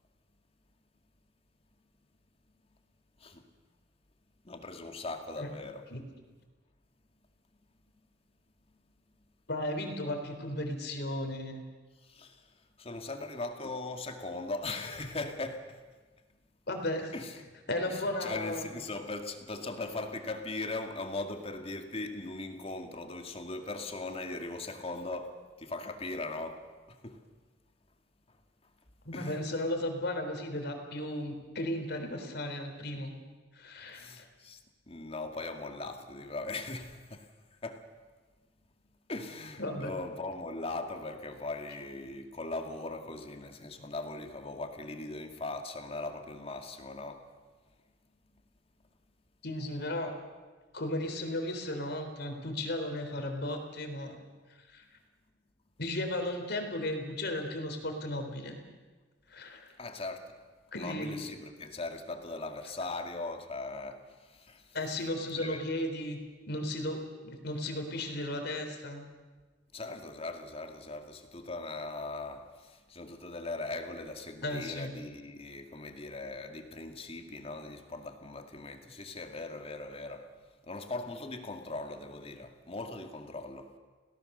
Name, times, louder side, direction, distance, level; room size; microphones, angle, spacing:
voice 1, 4.4-5.9 12.1-12.4 12.8-15.7 17.1-17.5 17.9-26.7 27.0-27.2 29.1-29.4 33.9-34.6 34.9-37.3 37.6-37.9 39.1-47.3 59.8-60.3 60.7-64.6 65.3-65.7 69.7-80.3 80.7-83.7, left 2 dB, 30° left, 2.2 m, -39 dB
voice 2, 9.5-11.6 16.7-17.1 17.7-18.7 29.1-33.1 33.5-34.2 39.6-39.9 49.4-50.2 50.7-54.2 54.7-54.8 55.8-58.6 59.3-59.7 60.7-61.3 64.7-66.2 66.5-69.1 74.4-74.9, left 1 dB, 60° left, 3.7 m, -35 dB
30.0 x 18.0 x 6.8 m
head